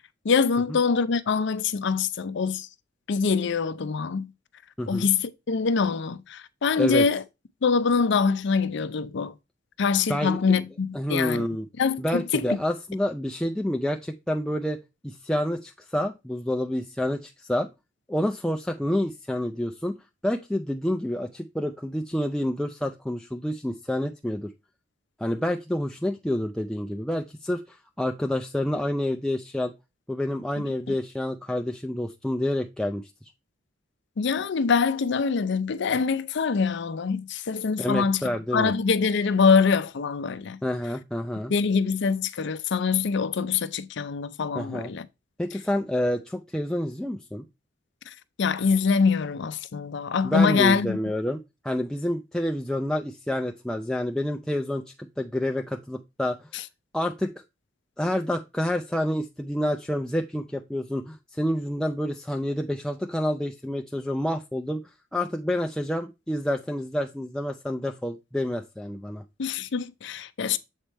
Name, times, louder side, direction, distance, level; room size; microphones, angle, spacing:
voice 1, 0.2-2.7 3.1-4.3 4.9-7.2 7.6-9.3 9.8-11.5 11.8-12.4 30.9-31.0 34.2-40.6 41.5-45.1 48.1-51.0 56.5-56.6 69.4-70.6, left 5 dB, 65° left, 0.5 m, -24 dB
voice 2, 4.8-5.1 6.8-7.1 10.1-10.6 10.9-11.7 12.0-14.8 15.0-17.7 18.1-20.0 20.2-24.5 25.2-29.7 30.1-33.1 37.8-38.7 40.6-41.5 44.6-44.9 45.4-47.4 50.2-56.5 56.9-57.3 58.0-64.8 65.1-69.2, left 1 dB, 5° left, 0.3 m, -28 dB
7.3 x 4.2 x 3.3 m
head